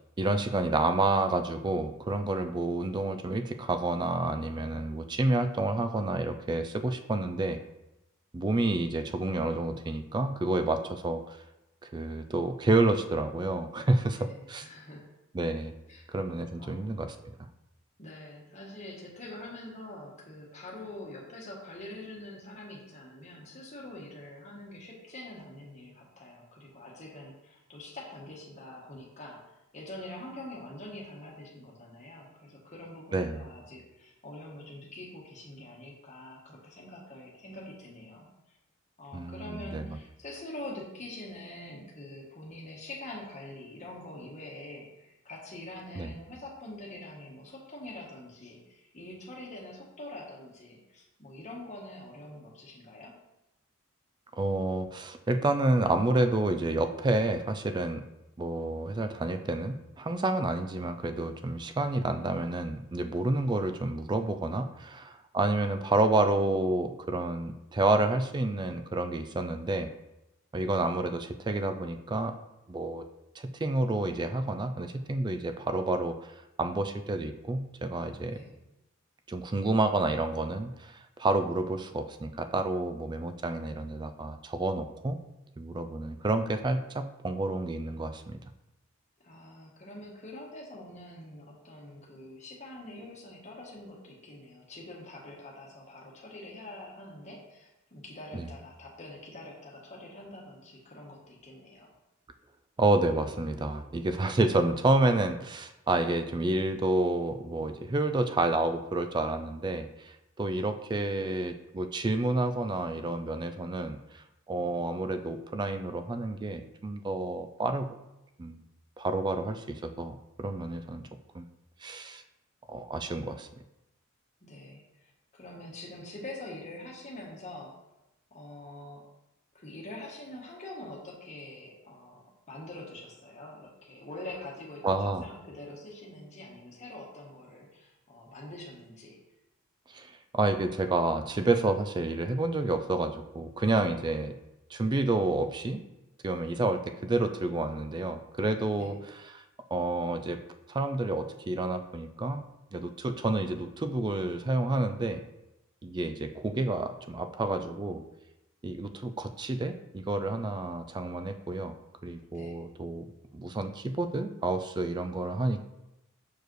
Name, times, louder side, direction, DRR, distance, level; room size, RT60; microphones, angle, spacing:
voice 1, 0.2-7.6 8.3-11.4 11.8-14.7 15.3-15.7 16.1-17.3 33.1-33.4 39.1-39.8 46.0-46.1 54.4-58.0 58.4-69.9 70.5-72.4 72.7-73.0 73.4-76.3 76.6-78.4 79.3-85.2 85.6-88.4 98.3-98.5 102.8-117.9 118.4-118.6 119.0-121.0 121.3-121.5 121.8-122.2 122.7-123.5 134.8-135.2 139.9-144.3 144.7-145.8 146.2-149.4 149.7-150.4 150.7-152.4 152.7-155.2 155.8-158.0 158.6-161.7 162.0-163.1 163.3-165.6, right 2 dB, 20° right, 8 dB, 0.3 m, -29 dB
voice 2, 14.1-15.1 15.9-16.1 16.6-16.8 18.0-38.3 39.0-53.2 78.3-78.6 89.2-101.9 124.4-127.7 128.3-129.0 129.5-139.2 148.8-149.0 162.3-162.6, left 1 dB, 35° left, -2 dB, 1.2 m, -45 dB
6.6 x 4.6 x 3.1 m, 0.93 s
head